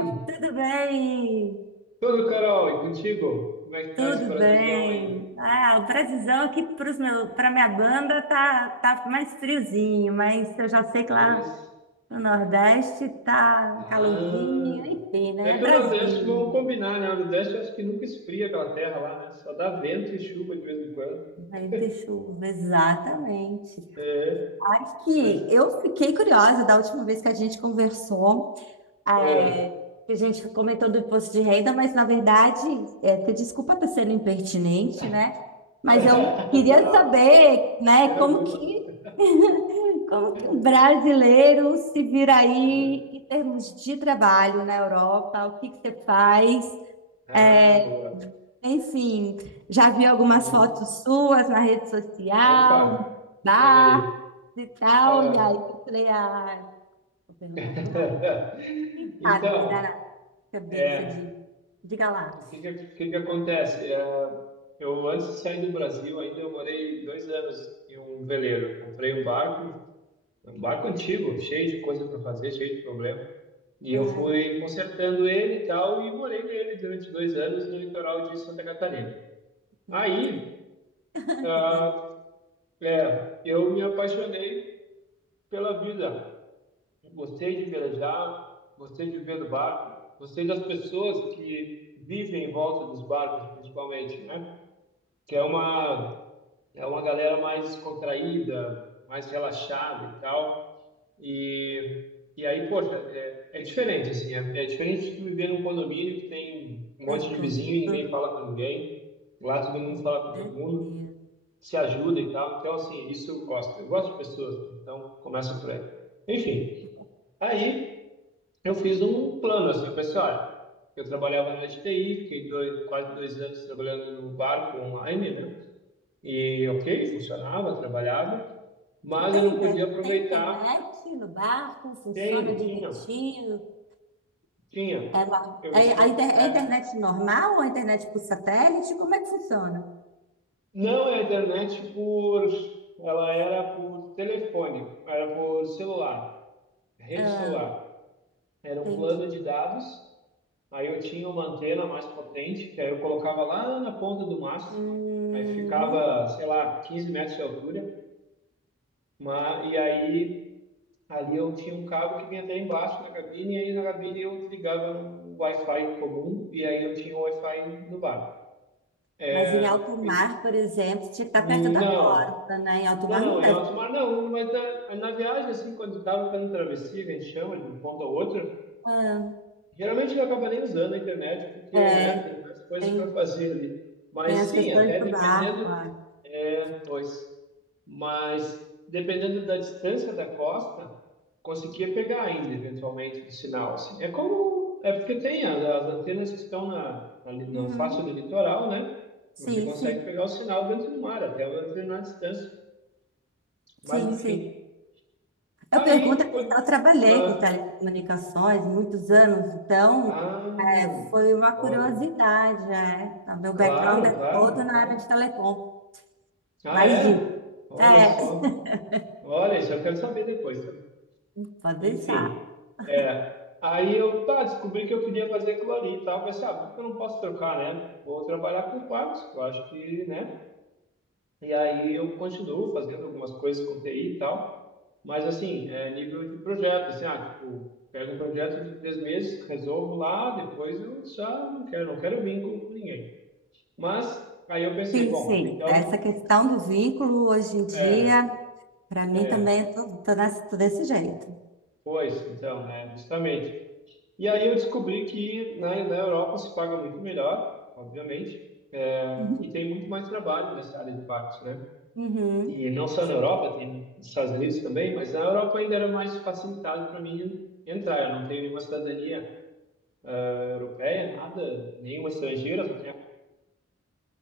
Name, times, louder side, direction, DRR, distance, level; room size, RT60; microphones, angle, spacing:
voice 1, 0.0-1.6 4.0-11.4 12.1-16.4 21.5-23.6 24.6-24.8 25.1-28.4 29.1-29.7 30.1-35.3 35.8-38.9 39.2-46.6 47.3-47.9 48.1-48.3 48.6-49.4 49.7-53.0 53.4-54.0 54.6-55.6 55.9-56.7 57.4-58.0 59.0-59.9 60.5-61.3 61.9-62.3 73.9-74.3 81.1-81.9 107.1-107.5 107.9-108.0 110.3-110.5 110.8-111.1 129.3-129.8 130.0-132.7 133.1-133.6 135.1-138.0 138.3-139.8 147.2-147.6 148.8-149.1 154.7-156.0 169.3-173.6 178.8-179.3 181.7-182.2 182.8-183.1 184.3-185.9 197.5-198.0 199.5-200.0 203.9-204.4 205.7-206.2 206.5-210.2 210.6-215.6 216.7-217.2 217.8-219.0 221.4-222.3 222.8-222.9 244.9-248.3 248.9-251.4 259.2-259.5 262.0-262.5, right 1 dB, 65° right, 7 dB, 2.0 m, -21 dB
voice 2, 2.0-5.1 11.1-11.4 13.8-14.9 15.4-21.2 21.7-21.9 24.0-24.4 25.2-25.4 29.2-29.5 35.0-35.1 35.9-37.0 37.3-37.4 38.0-38.6 39.0-39.1 40.3-40.5 42.8-42.9 47.3-48.1 50.3-50.7 52.5-52.9 53.6-54.0 55.0-55.4 57.6-59.8 60.7-61.1 62.5-64.4 64.8-69.7 70.4-73.2 73.8-79.1 79.9-80.4 81.4-81.9 82.8-84.6 85.5-86.1 87.1-88.3 88.8-89.8 90.2-91.7 92.0-94.4 95.3-96.1 96.7-98.8 99.1-100.5 101.2-102.0 102.4-108.8 109.4-110.8 111.6-114.5 114.9-115.8 116.3-116.6 117.4-117.8 118.6-120.4 121.0-125.5 126.2-128.4 129.0-130.6 132.1-132.9 134.7-135.1 135.6-135.8 136.3-136.6 140.7-142.7 143.0-146.2 147.0-147.7 148.6-150.0 150.7-154.7 155.3-157.8 159.2-160.3 161.1-168.2 169.2-169.7 170.0-170.1 171.4-172.2 173.1-178.5 179.7-181.4 181.7-183.7 184.1-185.7 186.2-187.2 187.9-188.5 188.9-190.9 191.4-197.0 197.2-198.9 199.4-202.5 203.8-204.4 205.7-206.5 207.1-207.3 210.1-211.0 211.6-211.9 213.5-215.0 216.6-217.2 217.7-218.4 219.2-220.8 221.8-222.3 222.8-223.2 223.6-230.3 231.4-234.4 235.0-237.6 237.9-243.0 243.8-244.2 244.5-245.3 245.6-245.8 247.7-248.0 249.1-249.4 251.9-253.4 254.2-257.4 257.8-258.4 258.7-261.6 262.5-267.3 267.7-269.2 270.0-272.9, right 1 dB, 35° right, 2 dB, 2.7 m, -28 dB
22.0 x 20.5 x 8.7 m, 1.0 s
head